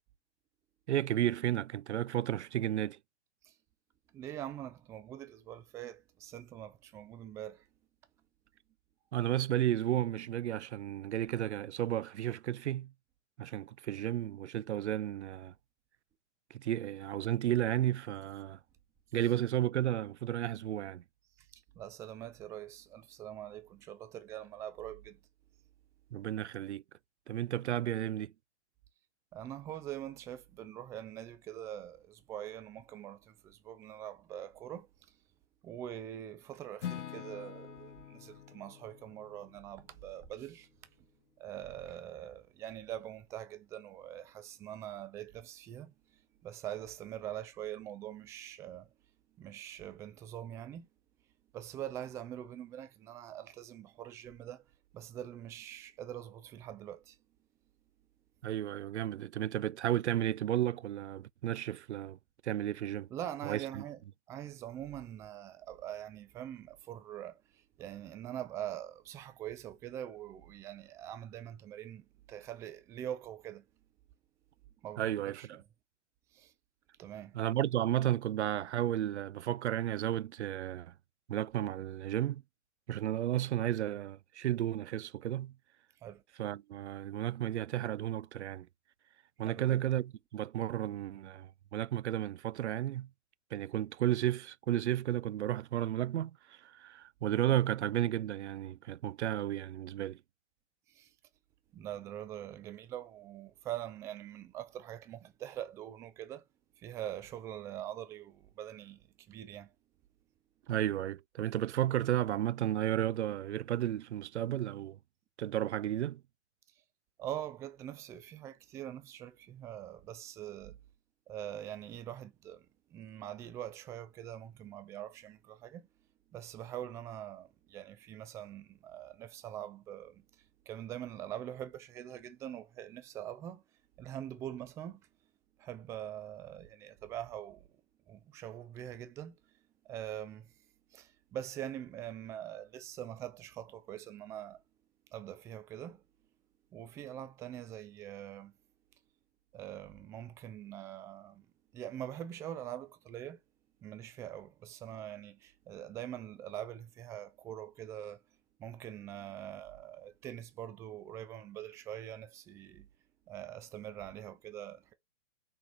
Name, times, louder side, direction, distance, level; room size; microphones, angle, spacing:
voice 1, 0.9-3.0 9.1-12.9 13.4-15.5 16.5-18.6 19.1-21.0 26.1-26.8 27.3-28.3 58.4-62.2 62.4-63.1 63.4-63.8 75.0-75.4 77.3-80.9 81.3-82.4 82.9-85.5 86.4-88.7 89.4-93.1 93.5-100.2 110.7-115.0 115.4-116.2, right 12 dB, 65° right, 0.6 m, -33 dB
voice 2, 4.1-7.7 21.5-25.2 29.3-34.9 35.6-40.7 41.4-45.9 46.4-48.9 49.4-50.9 51.5-54.6 54.9-57.2 63.1-64.0 64.3-73.6 74.8-75.6 76.3-76.5 77.0-77.4 86.0-86.2 89.4-89.8 100.9-101.1 101.7-106.4 106.8-109.7 117.2-120.8 121.3-122.7 122.9-125.9 126.3-130.2 130.7-133.6 134.0-135.0 135.6-137.7 138.1-139.4 139.8-140.5 140.9-144.6 145.1-146.0 146.7-148.5 149.5-151.5 151.7-153.4 153.8-158.2 158.6-162.9 163.3-164.9, right 11 dB, 10° right, 0.4 m, -43 dB
Acoustic guitar / Strum, 36.8-40.8, left 9 dB, 75° left, 0.7 m, -46 dB
5.9 x 4.3 x 4.4 m
hypercardioid pair, 120°, 36 cm